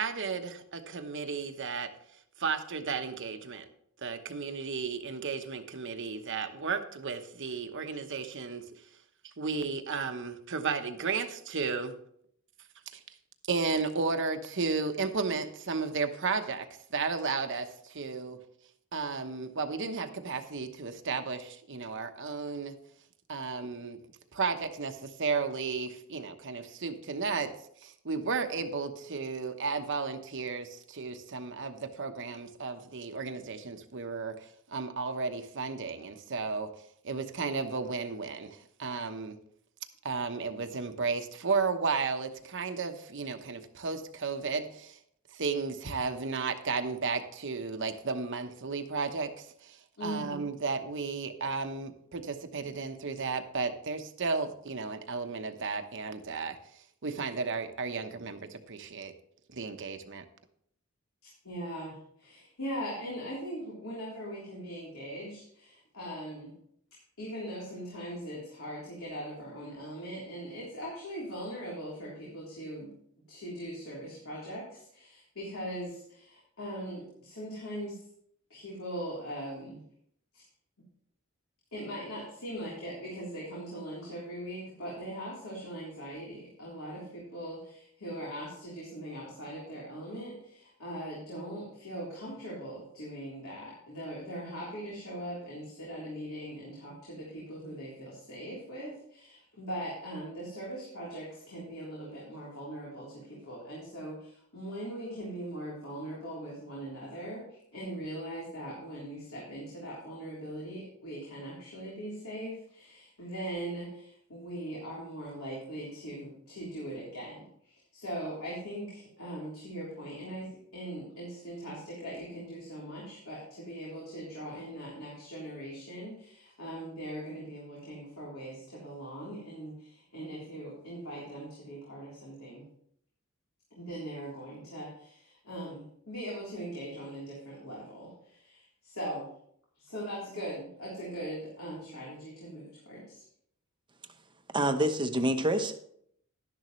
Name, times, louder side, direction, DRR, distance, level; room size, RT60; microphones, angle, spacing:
voice 1, 0.0-1.9 2.4-3.6 4.0-8.8 9.4-11.9 12.9-13.0 13.5-18.4 18.9-22.7 23.3-24.0 24.3-27.5 27.8-36.7 37.0-39.4 40.0-45.0 45.3-56.6 57.0-59.1 59.5-60.2, right 4 dB, 60° right, 8 dB, 1.0 m, -33 dB
voice 2, 50.0-50.4 61.2-66.5 67.2-72.9 73.3-78.0 78.5-79.8 80.3-80.4 81.7-132.6 133.8-139.3 139.8-143.2, right 1 dB, 75° left, -6 dB, 3.5 m, -40 dB
voice 3, 144.5-145.8, right 1 dB, 25° right, 7 dB, 0.9 m, -27 dB
11.5 x 11.0 x 3.2 m, 0.67 s
head